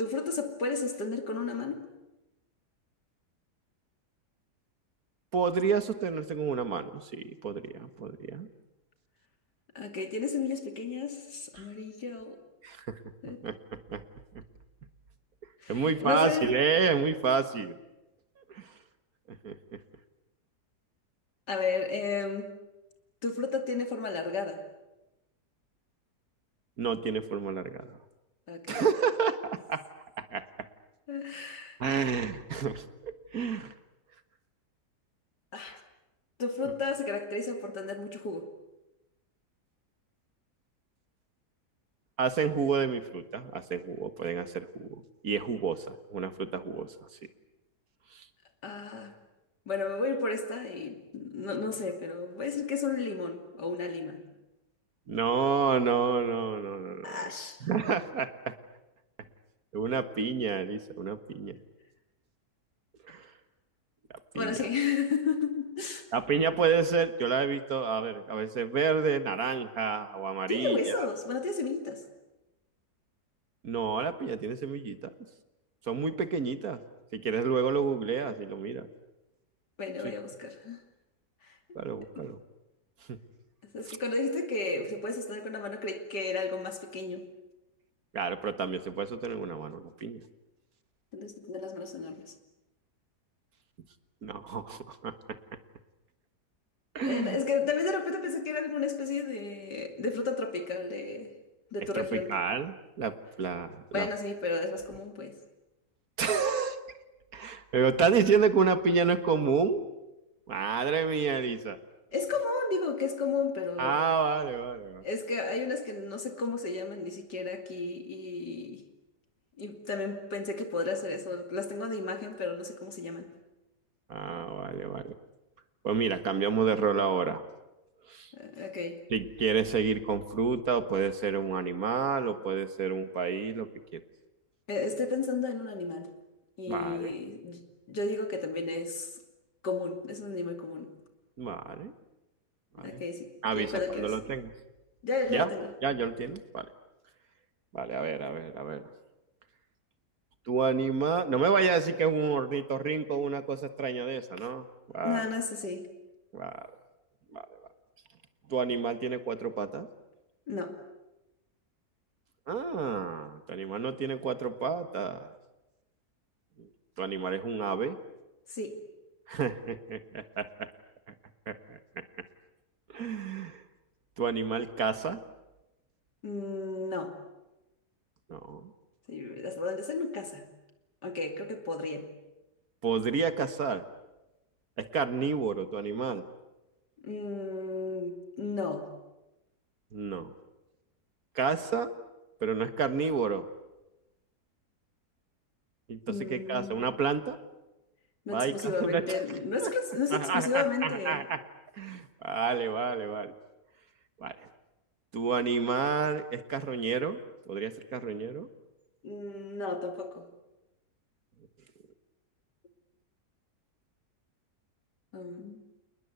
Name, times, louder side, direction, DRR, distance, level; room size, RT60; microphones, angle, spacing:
voice 1, 0.0-1.8 9.8-12.4 13.2-13.5 15.6-16.5 21.5-22.5 23.2-24.6 28.5-28.8 31.1-31.8 35.5-35.8 36.4-38.5 48.6-49.1 49.7-54.2 57.0-57.6 64.3-66.1 70.5-72.0 79.8-80.8 82.2-82.3 83.7-87.2 91.1-92.3 97.0-101.3 101.7-102.3 103.9-105.3 112.1-114.0 115.0-118.8 119.6-123.3 128.3-129.0 134.7-136.1 136.6-139.2 139.6-140.9 142.8-143.3 143.6-144.1 145.0-145.7 155.0-155.9 160.5-160.7 168.5-168.8 176.2-177.2 179.1-180.4 181.0-182.1 187.0-188.9 196.1-196.8 198.3-201.2 209.0-210.3 215.1-215.6, left 4 dB, 90° left, 7 dB, 3.3 m, -33 dB
voice 2, 5.3-8.5 11.6-11.7 12.6-13.0 13.2-14.0 15.7-17.7 18.5-18.7 19.3-19.8 26.8-27.9 28.7-29.8 30.2-30.4 31.8-33.7 42.2-46.9 48.1-48.3 55.1-57.3 57.6-58.6 59.7-61.6 63.1-63.3 64.3-64.6 66.1-71.1 73.6-75.1 75.9-76.8 77.1-78.9 81.8-82.4 83.1-83.2 83.9-84.0 88.1-90.2 94.2-95.4 97.0-97.4 102.0-104.1 106.2-106.8 107.3-109.8 110.5-111.8 113.8-115.0 124.1-125.2 125.8-127.4 128.1-128.3 129.1-134.0 136.7-137.1 141.4-141.9 142.7-143.0 143.4-144.5 145.3-145.5 145.8-146.7 147.7-148.9 150.5-154.7 154.9-155.3 156.3-156.7 157.3-157.6 158.5-159.9 162.5-165.3 167.0-168.0 169.3-170.7 171.5-171.8 172.9-173.6 174.2-175.2 178.3-178.7 182.8-183.8 184.8-186.2 189.9-190.3 191.4-191.9 192.4-193.5 195.9-196.0 196.3-197.4 198.3-199.2 199.6-199.7 200.1-201.4 201.7-203.3 204.2-204.5 205.1-207.2 207.5-208.5, right 5 dB, 60° right, 11 dB, 1.9 m, -30 dB
29.0 x 20.0 x 9.5 m, 0.97 s
omnidirectional pair, 1.8 m